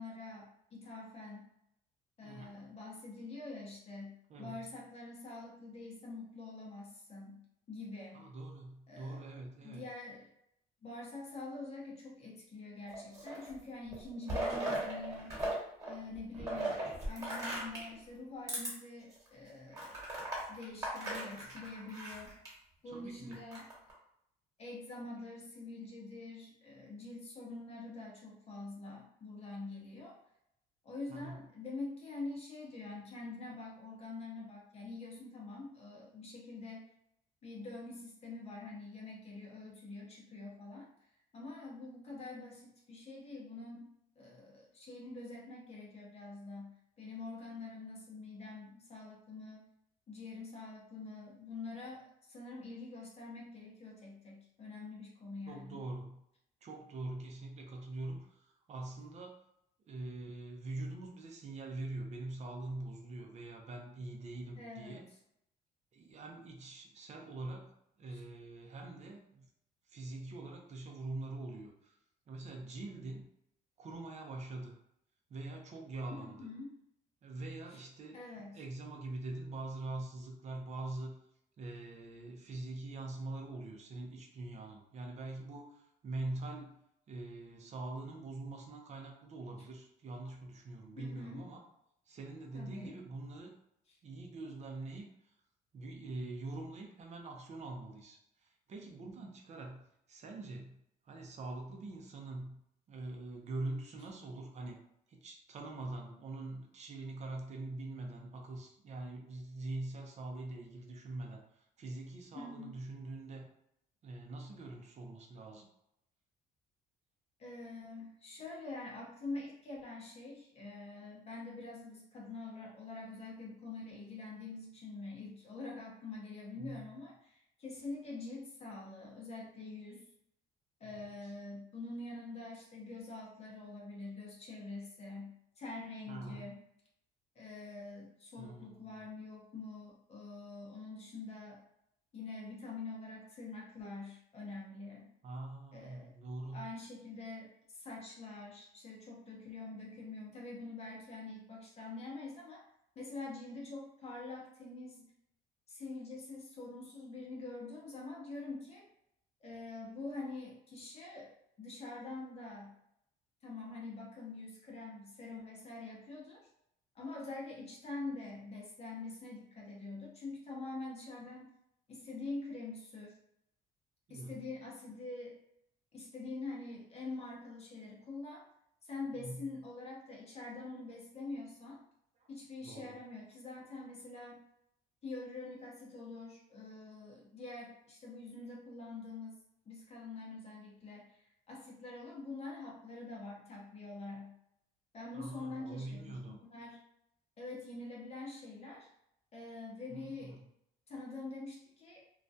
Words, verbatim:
Onlara ithafen e, Hı hı. bahsediliyor ya işte Evet. bağırsakların sağlıklı değilse mutlu olamazsın gibi. Aa, doğru. E, Doğru, evet, evet. Diğer bağırsak sağlığı özellikle çok etkiliyor gerçekten. Çünkü hani ikinciliğini izliyor. E, ne bileyim aynı zamanda işte ruh halimizi e, değiştirebiliyor, etkileyebiliyor. Bunun Tabii ki de. dışında egzamadır, sivilcedir, e, cilt sorunları da çok fazla buradan geliyor. O Hı hı. yüzden demek ki yani şey diyor yani kendine bak, organlarına bak. Yani yiyorsun tamam. e, Bir şekilde bir döngü sistemi var. Hani yemek geliyor, öğütülüyor, çıkıyor falan. Ama bu bu kadar basit bir şey değil. Bunun e, şeyini gözetmek gerekiyor biraz da. Benim organlarım nasıl, midem sağlıklı mı, ciğerim sağlıklı mı? Bunlara sanırım ilgi göstermek gerekiyor tek tek. Önemli bir konu Çok yani. doğru. Çok doğru. Kesinlikle katılıyorum. Aslında e, vücudumuz bize sinyal veriyor. Benim sağlığım bozuluyor veya ben iyi değilim diye. Evet. Hem içsel olarak e, hem de fiziki olarak dışa vurumları oluyor. Ya mesela cildin kurumaya başladı veya çok Hı yağlandı hı. veya işte Evet. egzama gibi dedin, bazı rahatsızlıklar, bazı e, fiziki yansımaları oluyor senin iç dünyanın. Yani belki bu mental e, sağlığının bozulmasından kaynaklı da olabilir. Yanlış mı düşünüyorum Hı bilmiyorum hı. ama senin de dediğin Tabii. gibi bunları iyi gözlemleyip y- e, yorumlayıp hemen aksiyon almalıyız. Peki buradan çıkarak sence hani sağlıklı bir insanın e, görüntüsü nasıl olur? Hani hiç tanımadan, onun kişiliğini, karakterini bilmeden, akıl yani zihinsel sağlığıyla ilgili düşünmeden, fiziki Hı hı. sağlığını düşündüğünde e, nasıl görüntüsü olması lazım? Ee, Şöyle yani aklıma ilk gelen şey, e, ben de biraz biz kadınlar olarak, olarak özellikle bu konuyla ilgilendiğimiz için mi ilk olarak aklıma geliyor Hı hı. bilmiyorum ama kesinlikle cilt sağlığı, özellikle yüz. Evet. Ee, bunun yanında işte göz altları olabilir, göz çevresi, ten Hı. rengi, e, solukluk var Hmm. mı yok mu? Ee, onun dışında yine vitamin olarak tırnaklar önemli. Aa, Ee, doğru. Aynı şekilde saçlar işte çok dökülüyor mu dökülmüyor mu? Tabii bunu belki yani ilk bakışta anlayamayız ama mesela cildi çok parlak, temiz, sivilcesiz, sorunsuz birini gördüğüm zaman diyorum ki e, bu hani kişi dışarıdan da tamam hani bakım, yüz krem, serum vesaire yapıyordur. Ama özellikle içten de beslenmesine dikkat ediyordur. Çünkü tamamen dışarıdan istediğin kremi sür, Hı hı. istediğin asidi, istediğin hani en markalı şeyleri kullan. Sen Hı hı. besin olarak da içeriden onu beslemiyorsan hiçbir işe Doğru. yaramıyor ki zaten mesela hyaluronik asit olur, e, diğer işte bu yüzümüze kullandığımız biz kadınların özellikle asitler olur. Bunların hapları da var takviye olarak. Ben bunu Aa, sonradan onu keşfettim. bilmiyordum. Bunlar evet yenilebilen şeyler. Ee, ve bir Hmm. tanıdığım demişti ki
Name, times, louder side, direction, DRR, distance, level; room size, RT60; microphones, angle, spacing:
voice 1, 0.0-1.5 2.2-8.3 8.9-9.2 9.6-10.3 10.8-15.3 15.8-16.8 17.0-20.0 20.5-22.3 22.8-23.7 24.6-30.2 30.8-36.8 37.4-40.9 41.3-43.9 44.2-49.6 50.1-55.8 64.6-65.0 68.1-68.2 76.2-76.8 77.7-77.8 78.1-78.6 90.9-91.5 92.5-92.9 112.3-112.7 117.4-130.1 130.8-136.6 137.4-141.6 142.1-145.1 145.7-146.1 146.5-152.6 153.0-155.1 155.7-158.9 159.4-162.7 163.4-166.5 166.9-171.5 171.9-173.2 174.1-175.4 175.9-178.5 178.8-181.8 182.3-184.4 185.0-189.4 189.7-194.3 194.9-196.8 197.4-198.9 199.3-200.4 200.9-202.0, left 3 dB, 40° left, -2 dB, 0.7 m, -45 dB
voice 2, 2.2-2.5 4.3-4.7 8.1-9.8 16.3-16.7 21.4-21.5 22.9-23.4 31.1-31.4 55.5-56.2 56.6-59.4 59.9-65.1 65.9-69.5 69.9-72.0 72.3-73.3 73.8-74.7 75.3-76.5 77.2-81.2 81.6-86.8 87.1-91.6 92.1-93.5 94.0-95.3 95.7-99.8 100.1-102.6 102.9-104.8 105.1-113.5 114.0-115.7 126.6-126.9 131.0-131.1 136.1-136.5 138.4-139.0 145.2-146.7 174.1-174.5 179.2-179.5 182.2-182.3 182.6-183.0 195.1-196.4 199.9-200.4, right 2 dB, 40° right, 2 dB, 0.5 m, -44 dB
sound 1, 12.9-13.6 13.9-15.5 15.8-17.9 18.4-18.7 19.2-19.3 19.7-22.5 23.3-23.9, right 1 dB, 20° right, 1.2 m, -38 dB
2.3 x 2.1 x 2.6 m, 0.77 s
cardioid pair, 110°, 17 cm